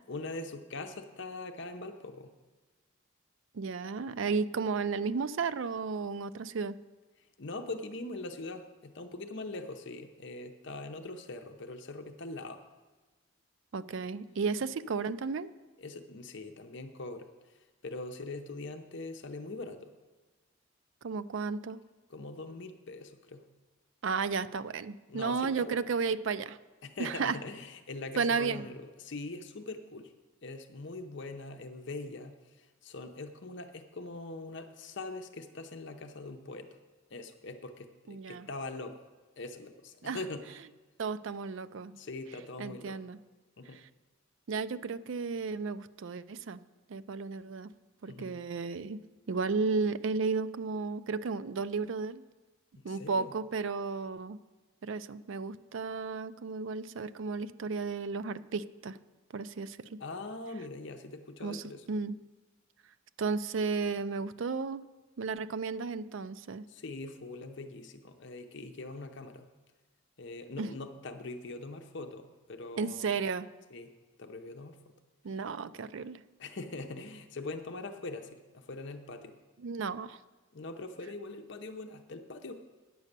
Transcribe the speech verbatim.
Una de sus casas está acá en Valpo, po. Ya, ahí como en el mismo cerro o en otra ciudad. No, pues aquí mismo en la ciudad. Está un poquito más lejos, sí. Eh, está en otro cerro, pero el cerro que está al lado. Ok, ¿y esas sí cobran también? Ese, sí, también cobran. Pero si eres estudiante sale muy barato. ¿Cómo cuánto? Como dos mil pesos, creo. Ah, ya está bueno. No, sí No, está yo creo bueno. que voy a ir para allá. En la casa Suena de un amigo. bien. Sí, es súper cool. Es muy buena, es bella. Son, es como una, es como una, sabes que estás en la casa de un poeta. Eso, es porque es que Ya. estaba loco. Esa es la cosa. Todos estamos locos. Sí, está todo muy loco. Entiendo. Ujú. Ya yo creo que me gustó esa, la de Pablo Neruda, Ujú. porque igual he leído como, creo que un- dos libros de él, ¿En un serio? poco, pero, pero eso, me gusta como igual saber como la historia de los artistas, por así decirlo. Ah, mira, ya, sí te he escuchado Como decir su- eso. mm. Entonces, me gustó, ¿me la recomiendas entonces? Sí, full, es bellísimo. Eh, y que, y lleva una cámara. Eh, no, no, está prohibido tomar fotos, ¿En pero serio? sí, está prohibido tomar fotos. No, qué horrible. Se pueden tomar afuera, sí, afuera en el patio. No. No, pero afuera igual el patio es bueno, hasta el patio.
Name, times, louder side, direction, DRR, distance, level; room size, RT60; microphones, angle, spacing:
voice 1, 0.1-2.3 7.4-12.6 15.8-19.9 22.1-23.5 25.1-25.8 26.8-30.1 30.4-36.8 37.1-39.1 39.4-40.4 41.9-43.0 43.6-43.8 48.1-48.3 52.8-53.3 60.0-61.9 66.7-69.5 70.2-73.1 73.7-74.8 76.4-79.3 80.5-82.5, left 2 dB, 55° left, 7 dB, 0.7 m, -42 dB
voice 2, 3.5-6.8 13.7-15.5 21.0-21.8 24.0-26.6 27.0-27.4 28.2-28.6 38.1-38.5 40.0-40.2 41.0-42.0 42.6-43.2 43.7-43.8 44.5-46.6 46.9-47.7 48.0-49.0 49.3-52.2 52.8-54.4 54.8-59.0 59.3-60.0 61.4-62.1 63.2-64.8 65.2-66.7 70.6-70.7 72.8-73.5 75.2-76.2 79.6-80.2, right 4 dB, 65° right, 14 dB, 0.4 m, -33 dB
9.5 x 8.3 x 6.7 m, 1.3 s
head